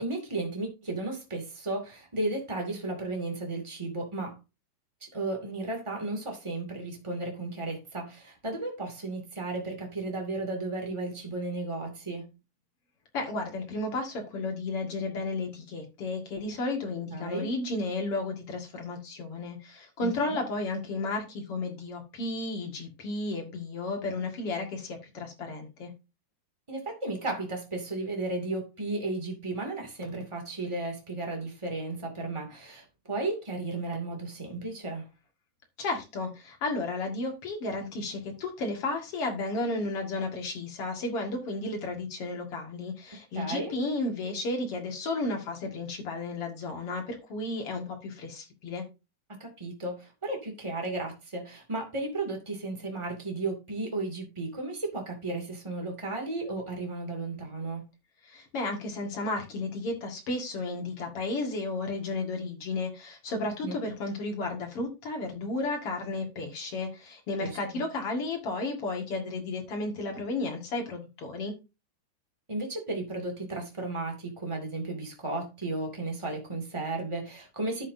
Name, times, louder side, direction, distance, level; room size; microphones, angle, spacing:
voice 1, 0.0-4.3 5.0-12.3 17.1-17.5 20.0-20.4 26.7-35.1 43.3-43.7 49.3-57.8 63.6-63.8 67.4-67.5 72.5-77.9, right 2 dB, 20° right, 0.7 m, -34 dB
voice 2, 13.1-25.9 35.8-48.8 58.2-71.5, left 2 dB, 45° left, 2.0 m, -33 dB
12.0 x 8.0 x 2.7 m
omnidirectional pair, 5.2 m